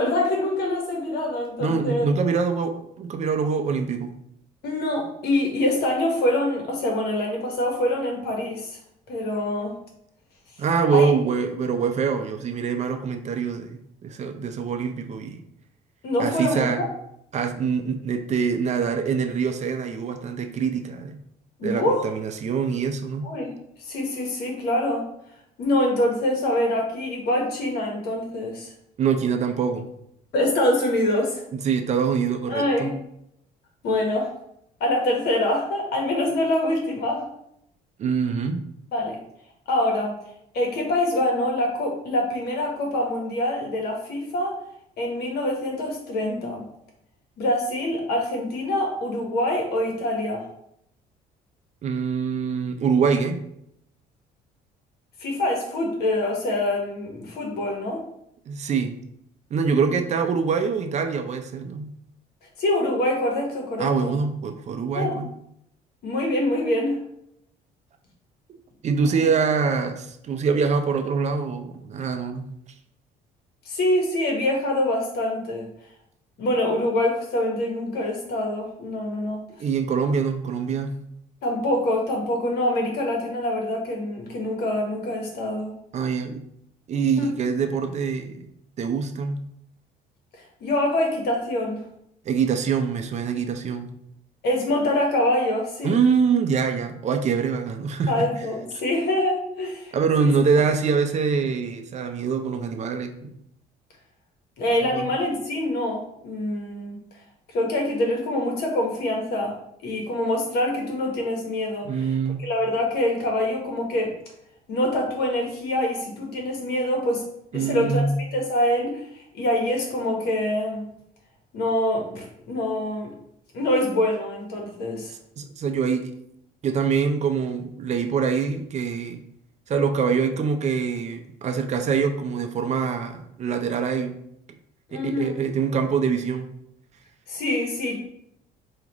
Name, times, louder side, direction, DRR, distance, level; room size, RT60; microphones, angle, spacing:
voice 1, 0.0-2.1 4.6-8.8 9.1-9.7 10.9-11.1 16.0-16.9 21.6-22.0 23.2-23.5 23.8-25.0 25.6-28.7 30.3-31.4 32.5-32.9 33.8-34.3 34.8-37.2 38.9-39.2 39.7-40.1 40.5-44.5 45.0-46.6 47.4-50.5 55.2-58.1 59.7-59.9 62.6-64.1 64.9-65.3 66.0-67.0 69.0-69.1 73.6-75.7 76.4-79.4 81.4-85.7 87.2-87.3 90.6-91.8 94.4-96.0 98.1-99.9 100.2-100.3 104.6-107.0 107.5-114.1 114.7-117.3 117.5-118.0 118.3-120.9 121.5-123.1 123.5-125.1 134.9-135.4 137.3-138.0, left 1 dB, 70° left, 1 dB, 1.2 m, -25 dB
voice 2, 1.6-4.1 10.6-15.4 16.2-16.8 17.3-21.2 21.6-23.3 29.0-29.9 31.5-32.9 38.0-38.6 51.8-53.4 58.5-59.0 59.5-61.9 63.8-65.3 68.8-72.5 79.6-81.0 85.9-86.4 86.9-88.5 88.8-89.4 92.3-93.9 95.8-98.3 99.9-103.3 104.9-105.1 111.8-112.4 117.5-118.2 125.4-126.1 126.6-129.2 129.7-134.2 134.9-136.5, right 6 dB, 40° right, 7 dB, 0.5 m, -24 dB
4.8 x 2.5 x 3.0 m, 0.74 s
cardioid pair, 110°, 17 cm